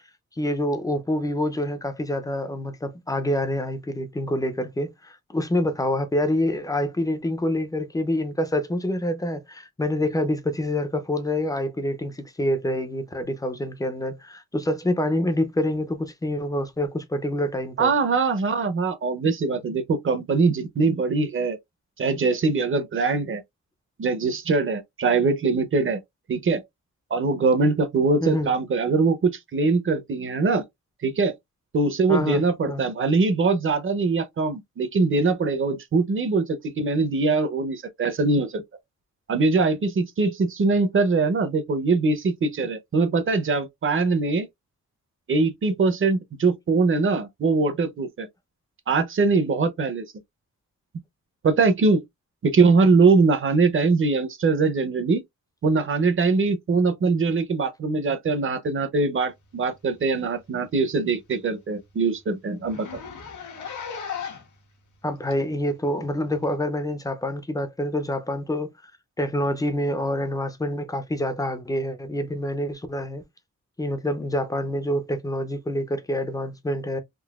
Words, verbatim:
कि ये जो ओप्पो वीवो जो है काफी ज्यादा अ, मतलब आगे आ रहे हैं आईपी रेटिंग को लेकर के। तो उसमें बताओ आप यार, ये आईपी रेटिंग को लेकर के भी इनका सचमुच में रहता है? मैंने देखा है बीस पच्चीस हजार का फोन रहेगा, आईपी रेटिंग सिक्सटी एट रहेगी थर्टी थाउजेंड के अंदर। तो सच में पानी में डिप करेंगे तो कुछ नहीं होगा उसमें कुछ पर्टिकुलर टाइम तक? हाँ हाँ हाँ हाँ, ऑब्वियस सी बात है। देखो कंपनी जितनी बड़ी है, चाहे जैसी भी, अगर ब्रांड है, रजिस्टर्ड है, प्राइवेट लिमिटेड है, ठीक है, और वो गवर्नमेंट का अप्रूवल से हम्म। काम करे, अगर वो कुछ क्लेम करती है ना, ठीक है, तो उसे वो हाँ हाँ देना हाँ। पड़ता है, भले ही बहुत ज्यादा नहीं या कम, लेकिन देना पड़ेगा। वो झूठ नहीं बोल सकती कि मैंने दिया और हो नहीं सकता, ऐसा नहीं हो सकता। अब ये जो IP sixty eight sixty nine कर रहे हैं ना, देखो ये बेसिक फीचर है। तुम्हें पता है जापान में एटी परसेंट जो फोन है ना वो वाटर प्रूफ है। आज से नहीं, बहुत पहले से। पता है क्यों? क्योंकि वहां लोग नहाने टाइम, जो यंगस्टर्स है जनरली, वो नहाने टाइम भी फोन अपना जो लेके बाथरूम में जाते हैं, और नहाते नहाते भी बात बात करते हैं, या नहाते नहाते ही उसे देखते करते हैं, यूज करते हैं। अब बताओ। अब भाई ये तो मतलब देखो, अगर मैंने जापान की बात करें तो जापान तो टेक्नोलॉजी में और एडवांसमेंट में काफ़ी ज़्यादा आगे है। ये भी मैंने भी सुना है कि मतलब जापान में जो टेक्नोलॉजी को लेकर के एडवांसमेंट है,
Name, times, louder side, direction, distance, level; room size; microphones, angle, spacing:
voice 1, 0.4-17.9 28.2-28.5 32.1-32.8 65.0-68.7 69.2-73.2 73.8-77.0, left 1 dB, 10° left, 0.5 m, -26 dB
voice 2, 17.8-21.6 22.0-23.4 24.0-26.0 26.3-26.6 27.1-30.6 31.0-31.3 31.7-38.6 39.3-44.5 45.3-48.3 48.9-50.0 51.4-52.0 52.4-55.2 55.6-63.0, right 4 dB, 45° right, 0.7 m, -22 dB
Zipper (clothing), 60.0-60.2 60.5-60.6 61.0-61.1 61.4-61.5 61.8-61.9 62.6-64.6 65.3-65.4 66.4-66.5, left 7 dB, 80° left, 1.2 m, -36 dB
3.8 x 2.6 x 2.3 m
wide cardioid pair, 150°, 29 cm